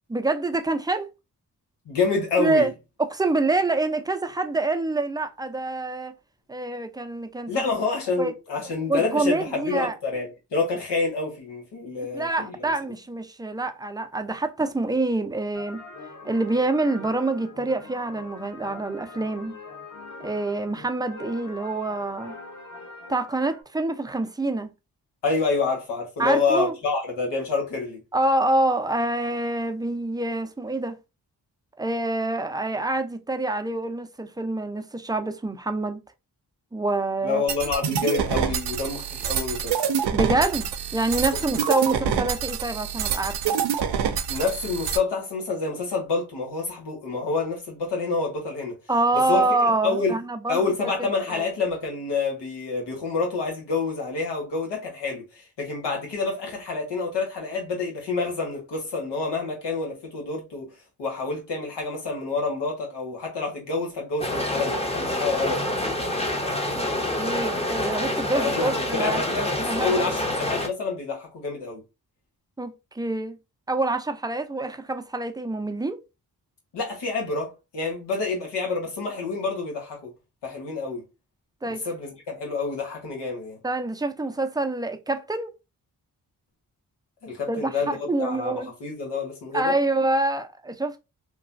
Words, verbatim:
بجد ده كان حلو؟ جامد ل أوي. أقسم بالله لإن كذا حد قال لأ ده آآ كان كان لأ ما سخيف هو و عشان عشان البنات مش هيبقوا حابينه والكوميديا أكتر يعني، عشان هو كان خاين أوي في الم في ال في لأ، لأ المسلسل. مش مش لأ، لأ ده حتى اسمه إيه آآ اللي بيعمل برامج يتريق فيها على المغ على الأفلام آآ محمد إيه اللي هو بتاع قناة فيلم في الخمسينة. أيوه، أيوه عارفه، عارفه اللي هو عارفه؟ بشعر ده بيعمل شعره curly. آه، آه، آآ بي اسمه إيه ده؟ آآ قعد يتريق عليه ويقول نُص الفيلم نُص الشعب اسمه محمد و لا والله العظيم جامد أوي ودمه خفيف أوي بجد. بجد؟ يعني نفس مستوى مسلسلات إيه طيب عشان أبقى عارفة؟ نفس المستوى بتاع مثلًا مثلًا زي مسلسل بالطو ما هو صاحبه ما هو نفس البطل هنا هو البطل هنا، بس هو الفكرة في آه، أول أنا برضه أول سبع فاكرة تَمَن كده. حلقات لمّا كان بي بيخون مراته وعايز يتجوز عليها والجو ده كان حلو، لكن بعد كده بقى في آخر حلقتين أو تلات حلقات بدأ يبقى في مغزى من القصة إن هو مهما كان ولفيت ودُرت و وحاولت تعمل حاجة مثلًا من ورا مراتك أو حتى لو هتتجوز فاتجوز في الحلال مش أوكي، آآ عرفت إزاي لكن بتقول في الآخر كده تحس إن أول عشر حلقات مثلًا بيضحكوا جامد أوي. أوكي، أول عشر حلقات وآخر خمس حلقات إيه مملين؟ لأ في عبرة، يعني بدأ يبقى في عبرة بس هُم حلوين برضه بيضحكوا، فحلوين أوي. طيب المسلسل بالنسبة لي كان حلو أوي وضحكني جامد يعني. طب أنت شُفت مسلسل الكابتن؟ ده الكابتن ده اللي هو ضحكني بتاع أبو موت. حفيظة ده والّا اسمه إيه ده؟ أيوه شُفت؟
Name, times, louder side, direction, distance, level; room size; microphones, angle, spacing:
voice 1, 0.1-1.1 2.4-2.7 3.0-6.1 6.5-7.5 8.2-8.3 8.9-9.9 12.1-15.8 16.2-19.6 20.2-22.3 23.1-24.7 26.2-26.7 28.1-31.0 31.8-36.0 36.7-37.4 40.1-43.6 48.9-50.6 51.3-51.4 66.7-66.9 67.1-70.0 72.6-73.4 73.7-76.0 81.6-81.8 83.6-85.5 87.5-88.7 89.5-91.0, right 2 dB, 10° right, 0.5 m, -26 dB
voice 2, 1.9-2.7 7.5-12.7 25.2-28.0 37.2-39.7 41.5-42.1 44.3-48.8 49.1-49.4 49.8-50.2 50.5-55.2 55.6-60.7 61.0-65.6 68.3-71.8 76.7-80.1 80.4-81.0 81.6-83.6 87.2-88.5 88.8-89.8, left 4 dB, 85° left, 1.2 m, -28 dB
concert-church-hallway, 15.5-23.6, left 3 dB, 45° left, 1.3 m, -42 dB
sound 1, 37.5-45.0, right 8 dB, 75° right, 0.5 m, -26 dB
sound 2, 64.2-70.7, left 1 dB, 15° left, 0.8 m, -27 dB
3.0 x 2.3 x 2.5 m
supercardioid pair, 40°, 41 cm